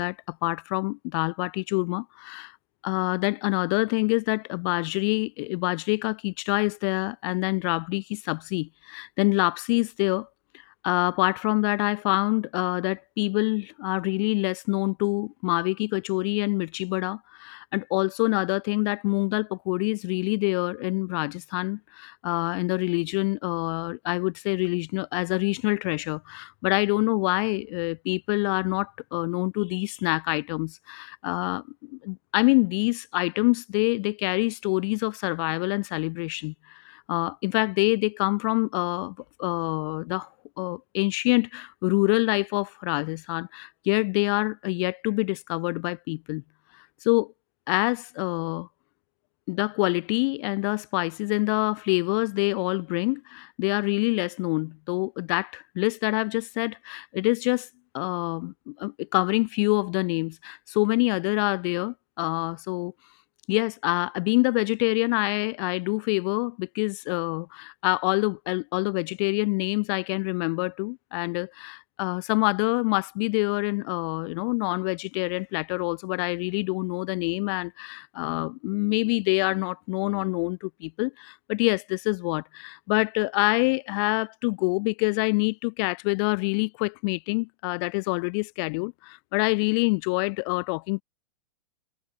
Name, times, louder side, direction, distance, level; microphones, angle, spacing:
voice 1, 0.0-2.5 2.8-10.3 10.8-40.3 40.6-46.4 47.0-47.3 47.7-48.7 49.5-57.7 57.9-62.9 63.5-91.0, left 33 dB, 40° left, 0.7 m, -26 dB
figure-of-eight pair, 100°, 19 cm